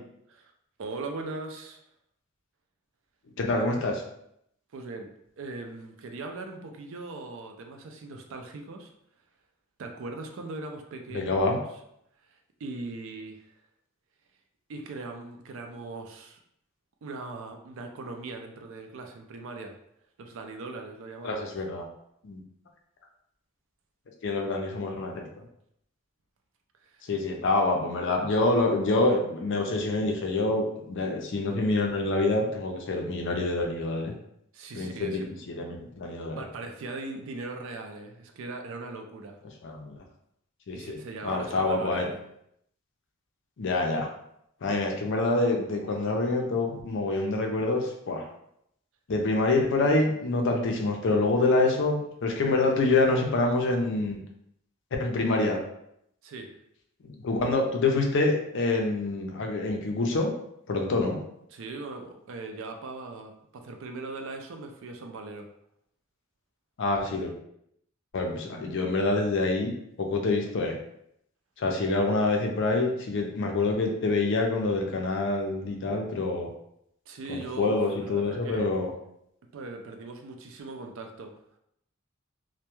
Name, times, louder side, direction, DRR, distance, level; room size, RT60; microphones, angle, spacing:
voice 1, 0.8-1.8 4.7-8.9 9.8-11.6 12.3-13.5 14.7-16.4 17.0-19.8 20.2-21.5 26.8-27.1 34.5-35.3 36.4-39.4 40.7-42.2 56.2-56.5 61.5-65.5 77.1-78.7 79.5-81.3, right 3 dB, 65° right, 4 dB, 0.4 m, -40 dB
voice 2, 3.4-4.0 11.1-11.6 21.2-21.9 22.2-22.4 24.2-25.5 27.1-34.1 34.7-35.3 35.6-36.4 39.6-40.0 40.7-41.0 41.2-42.1 43.6-44.1 44.6-48.3 49.1-54.2 55.0-55.6 57.2-60.3 60.7-61.2 66.8-67.3 68.1-69.7 70.0-70.7 71.6-76.5 77.3-78.9, left 2 dB, 60° left, 2 dB, 0.5 m, -26 dB
2.2 x 2.1 x 2.9 m, 0.74 s
head